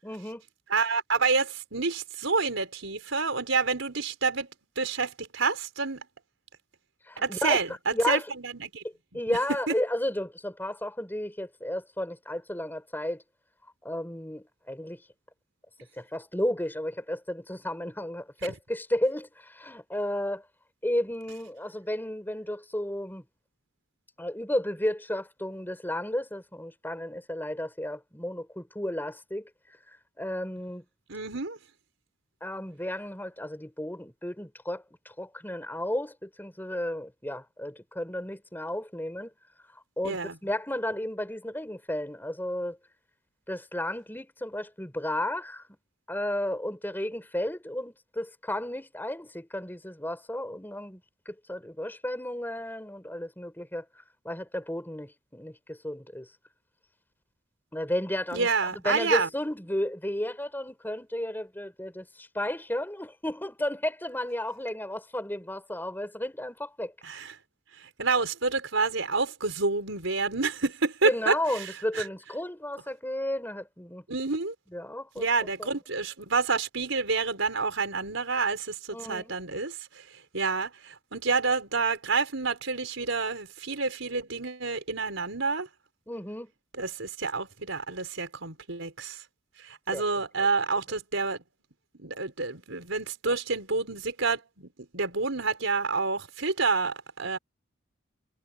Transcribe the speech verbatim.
Mhm. Äh, aber jetzt nicht so in der Tiefe. Und ja, wenn du dich damit beschäftigt hast, dann Ja, ich, erzähl, ja, erzähl von deinen Ergebnissen. ja, also du- so ein paar Sachen, die ich jetzt erst vor nicht allzu langer Zeit ähm, eigentlich, es ist ja fast logisch, aber ich habe erst den Zusammenhang festgestellt. Äh, eben, also wenn, wenn durch so äh, Überbewirtschaftung des Landes, also und Spanien ist ja leider sehr monokulturlastig, ähm, Mhm. ähm, werden halt, also die Boden, Böden trock, trocknen aus, beziehungsweise ja, äh, die können dann nichts mehr aufnehmen. Und das Ja. merkt man dann eben bei diesen Regenfällen. Also das Land liegt zum Beispiel brach äh, und der Regen fällt und das kann nicht einsickern, dieses Wasser. Und dann gibt es halt Überschwemmungen und alles Mögliche, weil halt der Boden nicht, nicht gesund ist. Weil wenn der dann, Ja. also wenn Ah er ja. gesund wäre, dann könnte ja der, der, der das speichern und dann hätte man ja auch länger was von dem Wasser, aber es rinnt einfach weg. Genau, es würde quasi aufgesogen werden. Genau, und es wird dann ins Grundwasser gehen, dann hätten Mhm. wir auch was Ja, der davon. Grundwasserspiegel wäre dann auch ein anderer, als es zurzeit Mhm. dann ist. Ja, und ja, da, da greifen natürlich wieder viele, viele Dinge ineinander. Mhm. Das ist ja auch wieder alles sehr komplex. Sehr Also komplex. äh, auch das, der, wenn es durch den Boden sickert, der Boden hat ja auch Filter,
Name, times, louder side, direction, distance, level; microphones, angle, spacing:
voice 1, 0.0-0.4 7.0-7.6 7.9-8.3 8.8-13.2 13.8-15.0 16.0-20.4 20.8-23.2 24.2-29.5 29.9-30.8 32.4-39.3 40.0-42.8 43.5-45.6 46.1-53.8 54.2-56.3 57.7-66.9 71.0-74.0 74.7-75.3 75.6-75.7 78.9-79.4 86.1-86.5 89.9-90.0 90.4-90.5, left 1 dB, 10° left, 4.7 m, -33 dB
voice 2, 0.7-4.5 4.8-6.0 7.2-8.8 9.7-9.8 31.1-31.6 40.0-40.4 58.3-59.3 67.0-67.3 67.8-71.3 71.9-72.0 74.1-74.5 75.2-80.0 80.3-85.7 86.8-89.2 89.6-91.4 92.0-94.7 94.9-97.4, right 4 dB, 75° right, 4.6 m, -28 dB
head